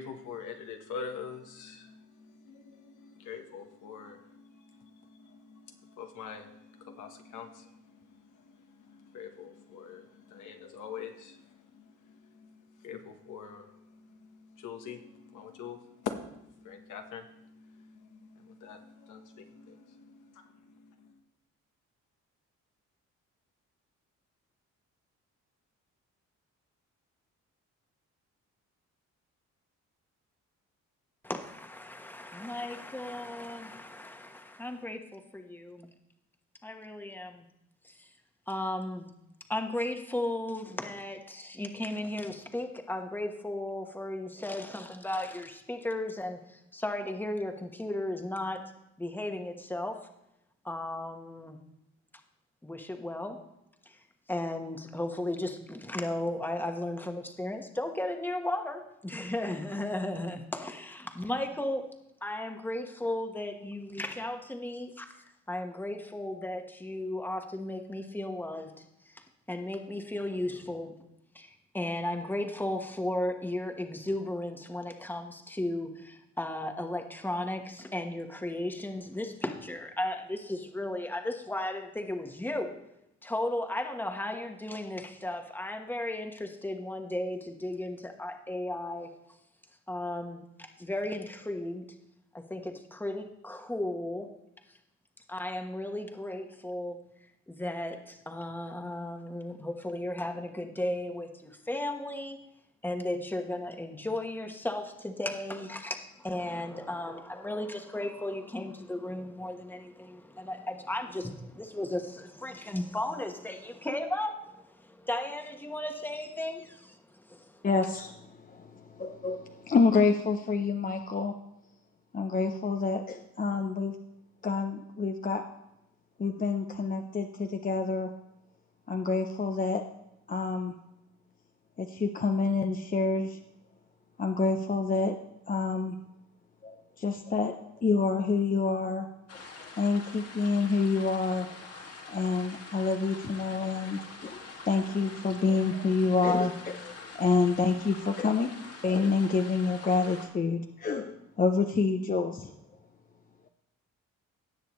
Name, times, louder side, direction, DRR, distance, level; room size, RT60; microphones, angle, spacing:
voice 1, 0.0-21.2, left 6 dB, 80° left, 5 dB, 1.3 m, -45 dB
voice 2, 31.2-35.9 36.6-37.5 37.8-38.1 38.5-39.1 39.5-48.6 49.0-50.0 50.6-51.6 52.6-53.4 53.9-54.0 54.3-61.9 62.2-65.1 65.5-69.2 69.5-70.9 71.3-82.7 83.2-89.1 89.9-91.8 92.3-94.3 95.3-97.0 97.5-102.4 102.8-117.7, left 1 dB, 5° left, 5 dB, 1.2 m, -35 dB
voice 3, 117.6-121.3 122.1-124.0 124.4-125.4 126.2-128.1 128.9-129.8 130.3-130.7 131.8-133.4 134.2-135.2 135.5-136.0 136.6-137.5 137.8-139.1 139.8-141.5 142.1-148.5 148.8-152.5, left 4 dB, 30° left, 6 dB, 0.6 m, -28 dB
sound 1, 139.3-150.3, left 4 dB, 55° left, 2.1 m, -46 dB
17.5 x 6.7 x 3.1 m, 0.85 s
cardioid pair, 90°, 30 cm